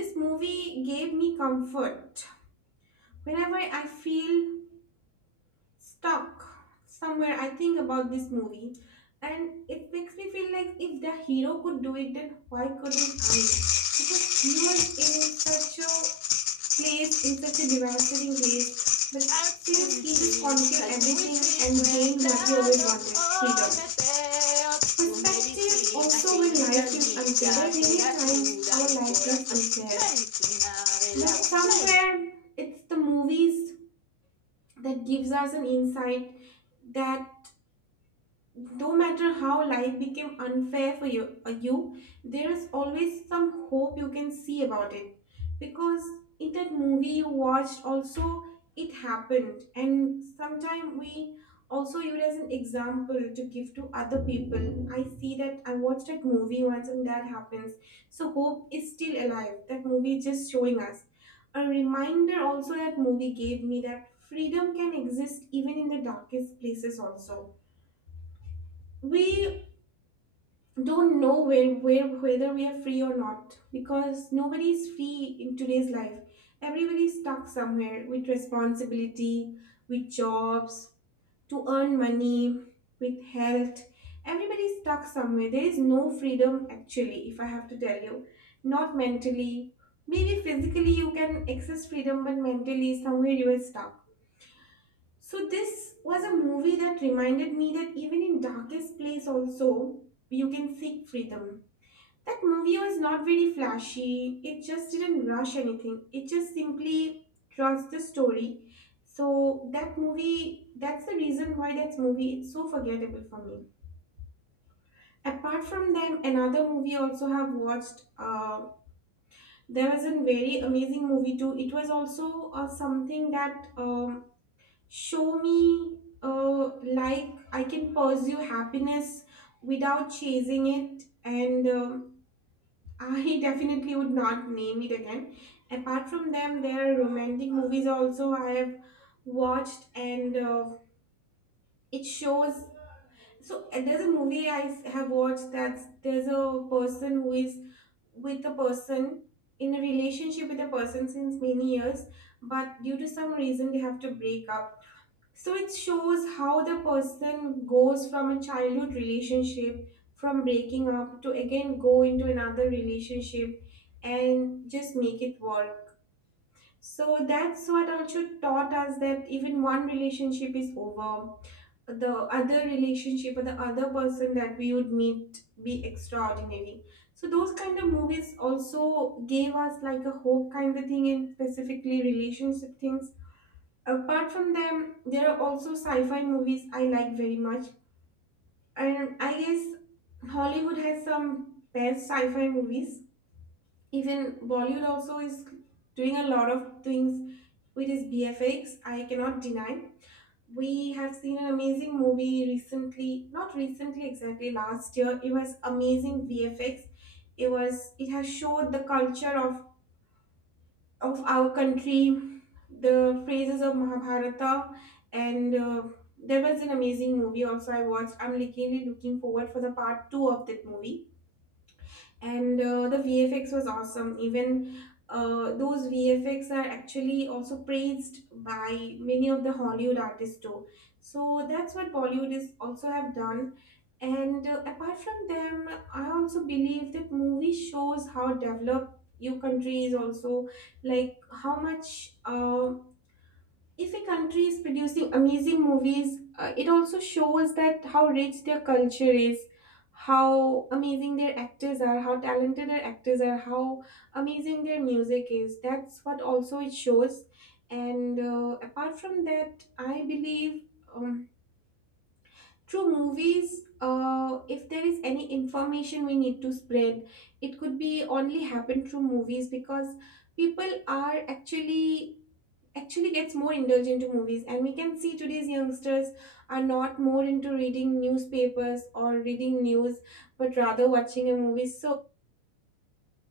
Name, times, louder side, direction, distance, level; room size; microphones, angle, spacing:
voice 1, 0.0-2.3 3.3-4.7 6.0-6.6 7.0-16.2 16.8-19.4 19.6-23.9 24.2-24.3 25.0-30.1 31.1-33.8 34.8-36.6 36.8-37.4 38.5-51.4 51.7-67.5 69.0-69.6 70.8-80.9 81.5-82.7 83.0-89.7 90.1-94.0 94.4-94.7 95.3-100.0 100.3-101.6 101.9-107.2 107.5-108.9 109.2-113.6 115.0-118.7 119.3-124.3 124.9-132.1 133.0-138.9 139.3-140.8 141.9-147.8 148.1-149.2 149.6-155.0 155.4-159.9 160.2-163.6 164.0-165.9 166.8-183.0 183.8-187.7 188.8-189.8 190.2-193.0 193.9-195.6 196.0-197.4 197.8-200.2 200.5-209.7 211.0-212.4 212.7-221.0 221.8-230.9 231.1-233.7 234.0-238.9 239.2-242.9 243.8-260.6 260.9-261.2 262.3-272.2 272.7-281.9, right 3 dB, 60° right, 0.8 m, -29 dB
sound 1, 12.9-32.0, left 11 dB, 75° left, 1.8 m, -27 dB
5.2 x 3.2 x 3.1 m
omnidirectional pair, 3.6 m